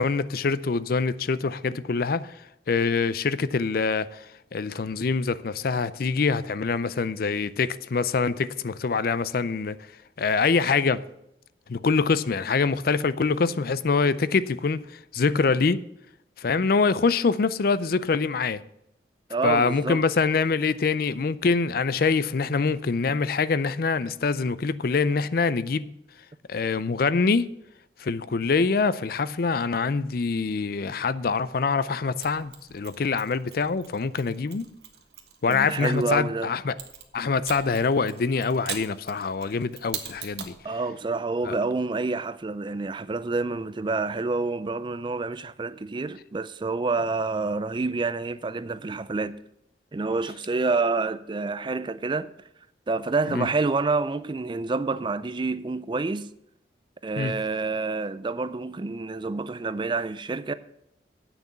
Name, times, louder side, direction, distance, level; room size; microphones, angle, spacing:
voice 1, 0.0-2.4 2.7-9.8 10.2-11.0 11.7-15.8 16.4-18.6 19.4-25.9 26.5-27.5 28.0-34.7 35.4-36.8 37.1-40.5 41.4-41.6 53.3-53.5 57.2-57.3, left 4 dB, 55° left, 0.5 m, -25 dB
voice 2, 19.3-20.0 35.5-36.5 40.6-49.3 49.9-52.3 52.9-56.3 57.0-60.5, right 3 dB, 25° right, 0.4 m, -28 dB
Mechanisms, 32.2-36.1 36.8-40.6, right 8 dB, 65° right, 1.4 m, -41 dB
8.8 x 6.7 x 8.1 m
head